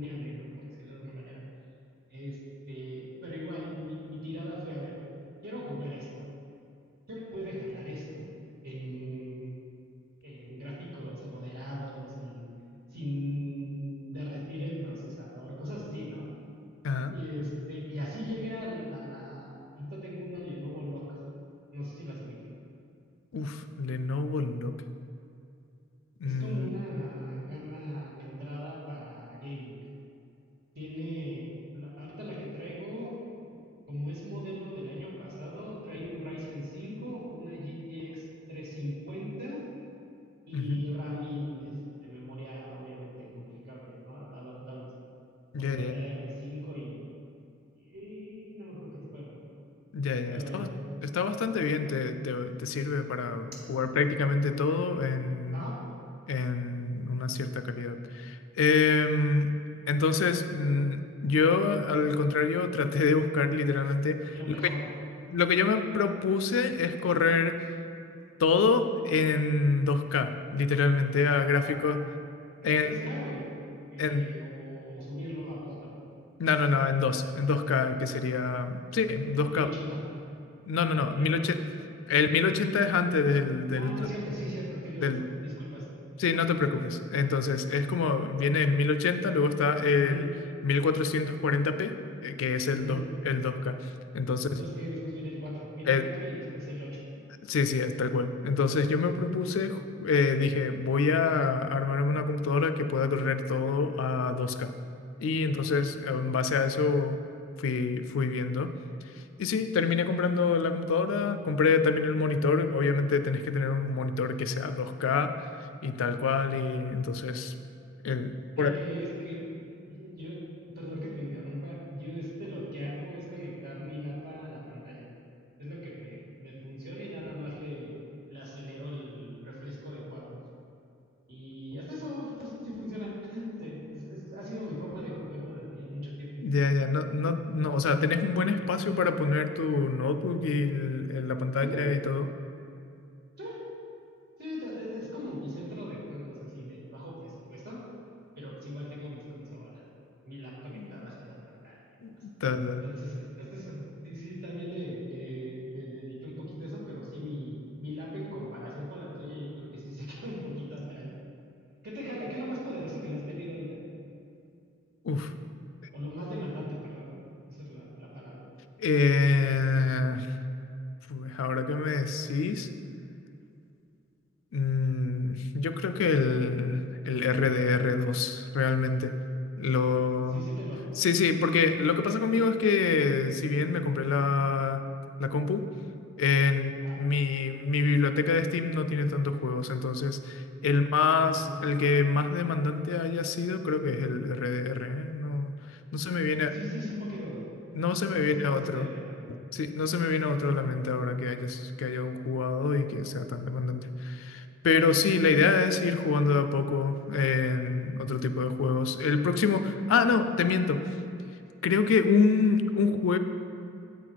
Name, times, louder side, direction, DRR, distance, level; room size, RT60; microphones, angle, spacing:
voice 1, 0.0-1.4 2.1-2.4 2.7-5.0 5.4-6.2 7.1-8.3 8.6-9.5 10.2-12.5 12.9-16.3 17.1-21.2 21.7-22.4 26.2-29.8 30.7-31.5 31.7-33.1 33.5-39.6 40.5-41.7 42.0-44.9 45.6-47.1 47.8-49.4 50.3-50.7 55.5-55.8 64.3-64.9 71.2-72.0 72.6-73.4 73.9-75.9 79.3-80.0 81.1-81.5 83.7-85.8 90.0-90.3 92.8-93.0 94.4-97.0 105.5-105.8 118.6-119.6 119.9-120.4 120.7-125.1 125.6-127.9 128.3-130.4 131.3-136.3 141.6-141.9 143.4-143.6 144.4-147.8 148.3-149.9 150.2-151.8 152.1-152.2 152.7-153.8 154.0-161.1 161.8-163.8 165.9-167.1 167.5-168.4 180.3-180.9 186.8-187.0 191.0-191.6 196.4-197.4 198.2-199.2, equal, 50° right, -5 dB, 1.7 m, -39 dB
voice 2, 23.3-24.7 26.2-26.7 40.5-40.8 45.5-46.0 49.9-50.7 51.0-55.6 56.3-59.5 59.9-64.6 65.3-67.6 68.4-72.0 72.6-73.0 74.0-74.2 76.4-79.7 80.7-81.6 82.1-84.1 85.0-85.2 86.2-90.3 90.6-91.9 92.2-93.8 94.1-94.5 95.9-96.1 97.5-104.7 105.2-107.2 107.6-108.7 109.4-115.5 115.8-117.5 118.0-118.7 136.4-142.3 150.7-151.1 152.0-152.8 165.0-165.3 168.8-170.3 171.1-172.7 174.5-179.1 179.6-180.4 181.0-184.8 185.2-185.6 186.2-195.5 195.9-196.5 197.7-198.9 199.5-210.8 211.6-213.2, left 4 dB, 85° left, 10 dB, 0.4 m, -27 dB
8.2 x 4.0 x 4.6 m, 2.5 s
head